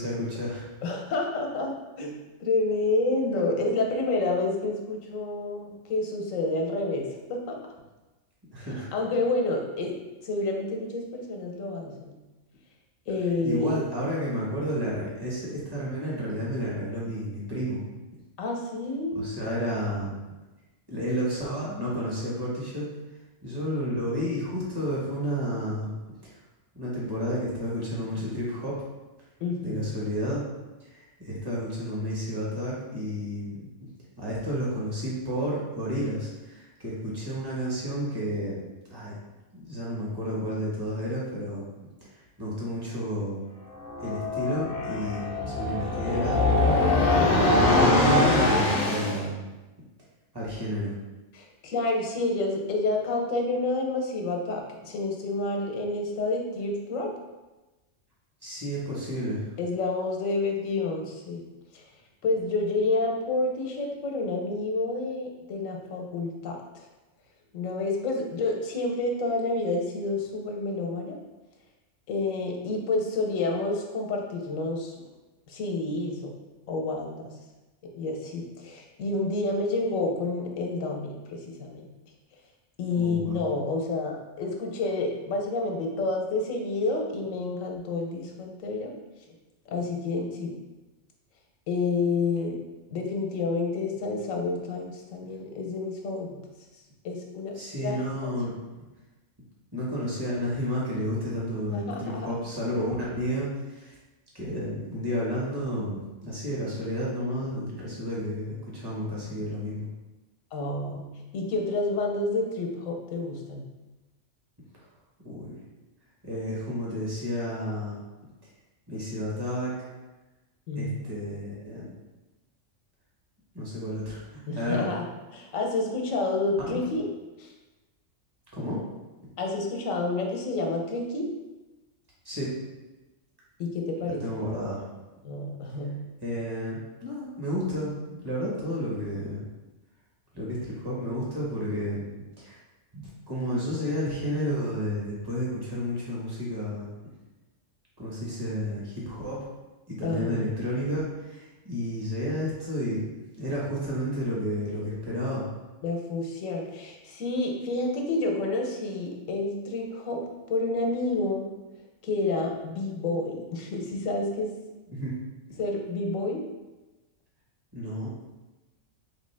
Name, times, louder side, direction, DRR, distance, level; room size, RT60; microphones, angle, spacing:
voice 1, 0.0-0.6 8.5-8.9 13.4-17.8 19.1-20.2 20.9-22.9 23.4-25.9 26.2-26.4 26.7-28.8 29.6-30.4 30.8-33.6 34.2-38.6 38.9-39.2 39.5-41.6 42.0-43.5 44.0-47.5 48.1-49.4 50.3-50.9 58.4-59.5 82.9-83.4 97.5-98.5 99.7-104.0 104.3-109.9 115.2-115.5 116.2-118.0 118.9-119.8 120.7-121.9 123.5-124.9 126.7-126.8 128.5-128.8 132.2-132.5 134.2-134.8 136.2-139.4 140.3-142.1 142.4-142.6 142.9-146.9 148.0-149.4 149.9-153.0 153.4-155.4 164.9-165.2 167.7-168.1, equal, 20° right, -6 dB, 1.1 m, -31 dB
voice 2, 0.8-7.6 8.9-10.0 10.2-12.2 13.1-13.8 18.4-19.3 29.4-29.9 51.3-57.1 59.6-61.4 61.7-61.8 62.2-66.6 67.5-71.2 72.1-74.9 75.5-76.3 76.7-77.3 78.0-81.8 82.8-88.9 89.7-90.5 91.7-92.6 92.9-96.4 97.0-97.5 97.8-98.3 101.7-102.4 110.5-111.1 111.3-113.6 120.7-121.0 124.5-125.0 125.3-127.1 127.4-127.5 129.4-131.3 133.6-134.5 135.2-136.0 150.0-150.4 155.8-160.2 160.5-161.5 162.0-164.5 165.6-166.4, left 2 dB, 80° left, 1 dB, 1.1 m, -29 dB
sound 1, 43.7-49.2, left 2 dB, 40° left, 0.6 m, -23 dB
4.2 x 3.1 x 3.3 m, 1.1 s
omnidirectional pair, 1.3 m